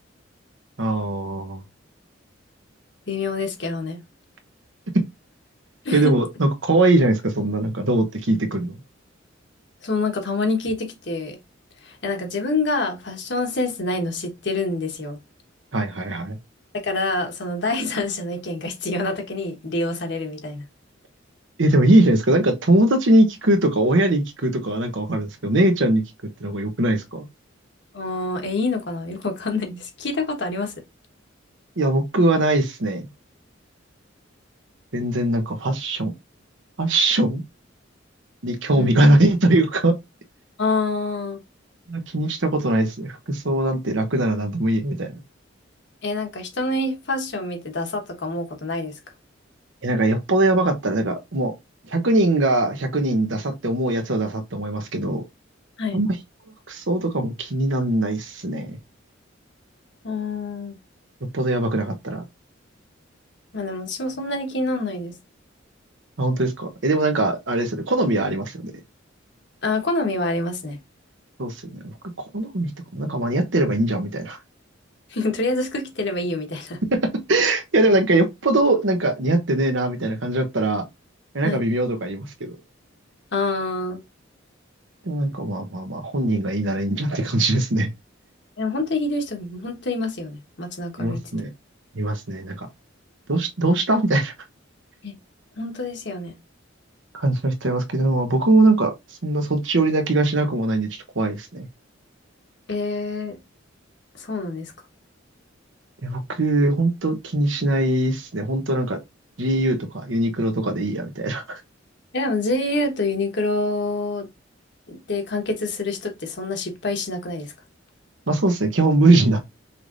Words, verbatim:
ああ。微妙ですけどね。え、でも、なんか可愛いじゃないですか、そんな、なんかどうって聞いてくるの。そのなんかたまに聞いてきて、いやなんか自分がファッションセンスないの知ってるんですよ。はいはいはい。だから、その第三者の意見が必要な時に利用されるみたいな。え、でもいいじゃないですか。なんか友達に聞くとか、親に聞くとかはなんかわかるんですけど、姉ちゃんに聞くってのが良くないですか？ああ、え、いいのかなよくわかんないんです。聞いたことあります？いや、僕はないっすね。全然なんかファッション、ファッションに興味がないというか、ああー、気にしたことないですね。服装なんて楽なら何でもいいみたいな。え、なんか人のファッション見てダサとか思うことないですか？え、なんかよっぽどやばかったら、なんかもうひゃくにんがひゃくにんダサって思うやつはダサって思いますけど、はい。あんまり服装とかも気になんないっすね。うーん。よっぽどやばくなかったら。まあでも私もそんなに気にならないです。あ、本当ですか？え、でもなんか、あれですよね。好みはありますよね。あー、好みはありますね。そうっすよね。僕、好みとかもなんか間に合ってればいいんじゃんみたいな。とりあえず服着てればいいよみたいな。いや、でもなんかよっぽどなんか似合ってねえなみたいな感じだったら、えなんか微はい。妙とか言いますけど。あー、でもなんかまあまあまあ、本人がいいならいいんじゃんって感じですね。でも本当にひどい人、本当にいますよね。街中い歩いてて。ますね。いますね。なんか、どうし、どうしたみたいなえ、本当ですよね。感じの人いますけど、まあ僕もなんか、そんなそっち寄りな気がしなくもないんで、ちょっと怖いですね。えー、そうなんですか。いや僕、本当気にしないですね。本当なんか、ジーユー とかユニクロとかでいいや、みたいな。え、でも ジーユー とユニクロで完結する人ってそんな失敗しなくないですか？まあそうですね。基本無地な。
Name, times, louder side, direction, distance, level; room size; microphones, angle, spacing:
voice 1, 0.8-1.6 5.9-8.8 15.7-16.4 21.6-26.0 26.4-27.2 31.8-33.1 34.9-36.1 36.8-37.4 38.4-39.9 41.9-45.2 49.8-51.5 51.9-55.2 55.9-56.1 56.7-58.8 61.3-62.2 66.2-68.7 71.4-71.9 72.3-74.4 76.9-77.0 77.3-80.8 81.3-82.6 85.0-87.9 91.0-91.5 91.9-92.7 93.3-94.3 97.1-98.9 99.2-101.7 106.0-109.0 109.4-111.6 118.3-119.4, right 2 dB, 70° right, 1.0 m, -21 dB
voice 2, 3.1-4.0 5.8-6.2 9.8-11.4 11.8-15.2 16.7-20.6 27.9-30.7 38.8-38.9 40.6-41.4 46.0-48.9 55.8-56.0 60.0-60.7 63.5-65.1 69.6-70.8 75.1-76.8 81.4-81.6 83.3-84.0 88.6-91.2 95.0-95.1 95.6-96.3 102.7-103.4 104.2-104.7 112.1-114.3 114.9-117.5, left 2 dB, 60° left, 1.3 m, -26 dB
5.7 x 3.3 x 2.6 m
head